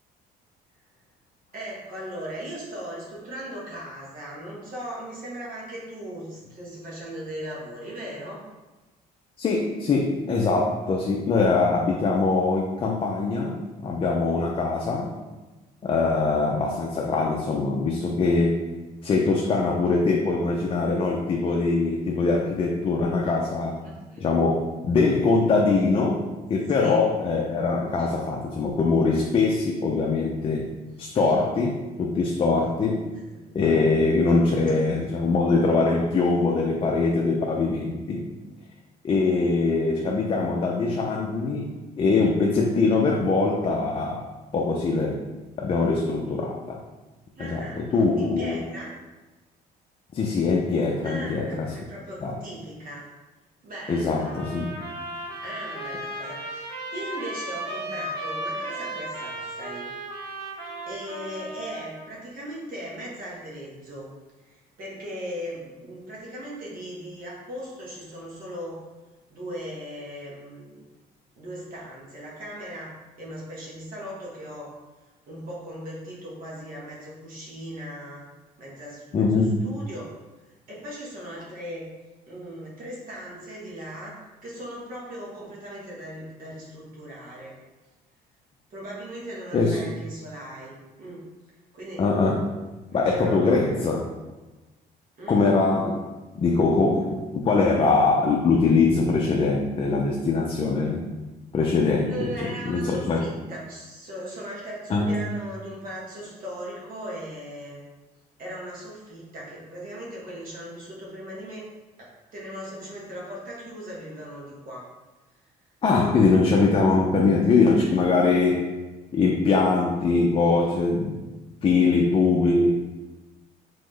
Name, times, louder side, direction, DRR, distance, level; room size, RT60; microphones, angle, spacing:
voice 1, 1.5-8.4 23.8-24.3 26.7-27.1 28.0-28.1 31.2-31.4 33.3-33.4 34.7-34.8 47.3-47.8 48.2-48.9 51.0-53.1 53.6-54.4 55.4-59.9 60.3-64.1 64.4-68.8 69.3-70.9 71.4-72.9 73.2-74.7 75.3-78.2 78.6-80.1 80.4-81.9 82.3-87.6 88.7-90.7 91.0-91.3 91.7-92.0 92.9-93.4 95.2-95.4 102.1-107.8 108.4-111.6 112.0-114.9 117.1-117.2, equal, 55° right, -5 dB, 1.5 m, -38 dB
voice 2, 9.4-15.1 15.8-18.6 19.0-23.8 24.2-30.7 31.0-33.1 33.5-38.3 39.0-44.2 44.5-45.3 45.6-46.8 47.4-48.6 50.1-51.7 52.2-52.4 53.9-54.7 79.1-79.5 89.5-89.8 92.0-92.5 92.9-94.1 95.3-96.0 96.3-97.2 97.4-101.0 101.5-102.3 102.7-103.3 104.9-105.2 115.8-118.7 119.1-121.2 121.6-122.7, left 3 dB, 35° left, -1 dB, 0.5 m, -22 dB
sound 1, 54.3-62.0, right 1 dB, 85° right, 1.1 m, -35 dB
4.2 x 3.7 x 3.2 m, 1.2 s
cardioid pair, 110°, 17 cm